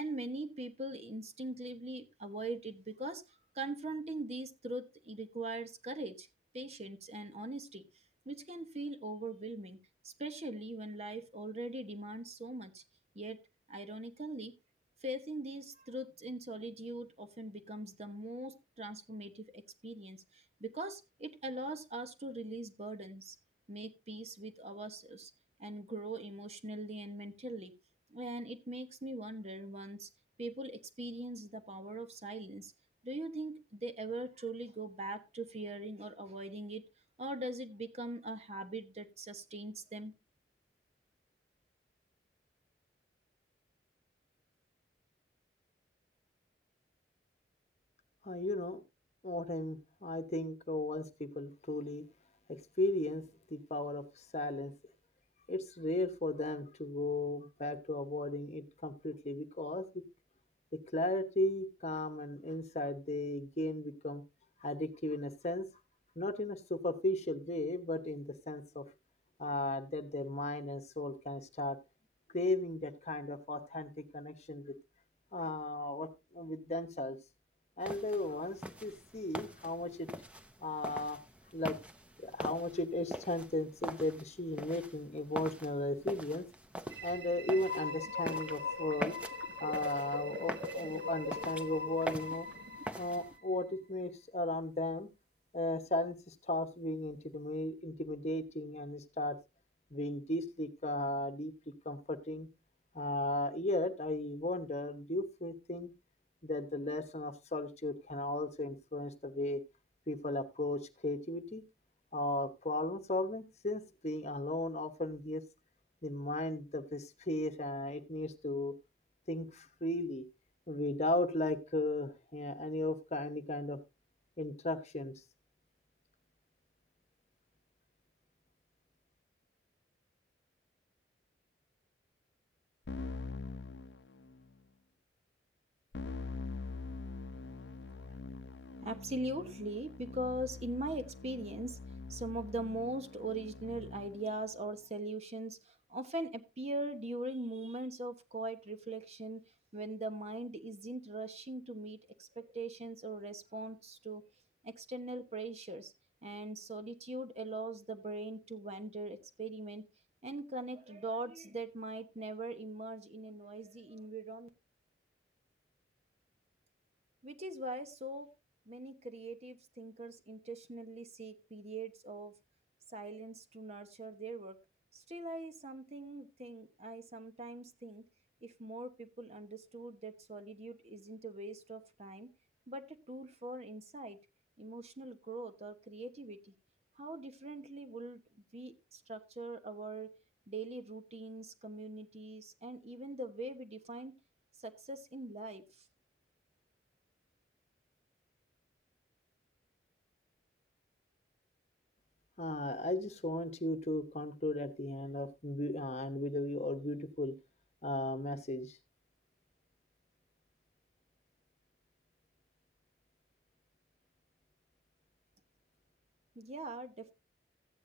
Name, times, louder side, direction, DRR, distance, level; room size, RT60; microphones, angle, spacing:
voice 1, 0.0-6.3 6.5-7.8 8.3-9.8 10.0-12.8 13.1-13.4 13.7-14.5 15.0-23.4 23.7-25.3 25.6-27.7 28.1-30.1 30.4-32.7 33.0-36.8 37.2-40.1 137.6-137.7 138.8-141.8 142.1-149.4 149.7-154.2 154.6-155.9 156.2-159.8 160.2-164.5 167.2-168.3 168.7-172.3 172.9-174.6 174.9-178.0 178.4-182.3 182.7-184.2 184.6-186.5 187.0-188.2 188.5-190.2 190.5-194.1 194.6-195.6 216.4-217.1, right 2 dB, 35° right, 8 dB, 1.1 m, -42 dB
voice 2, 48.2-48.8 49.2-52.0 52.5-53.2 53.5-54.7 55.5-60.0 60.7-64.2 64.6-65.7 66.2-68.8 69.4-71.8 72.3-74.8 75.3-77.2 77.8-80.1 80.6-81.2 81.5-81.8 82.2-86.4 87.0-89.2 89.6-92.5 93.0-95.1 95.5-99.4 99.9-101.5 101.8-102.5 102.9-105.9 106.4-109.6 110.1-111.6 112.1-115.4 116.0-118.7 119.3-120.3 120.7-123.8 124.4-125.1 202.4-207.3 207.8-208.8, left 1 dB, 40° left, 8 dB, 1.1 m, -36 dB
sound 1, 77.8-93.4, equal, 5° right, 0.7 m, -44 dB
sound 2, 86.9-93.6, left 3 dB, 70° right, 1.9 m, -41 dB
Keyboard (musical), 132.9-134.5 135.9-144.3, left 3 dB, 75° left, 0.6 m, -44 dB
14.5 x 9.5 x 2.6 m, 0.25 s
head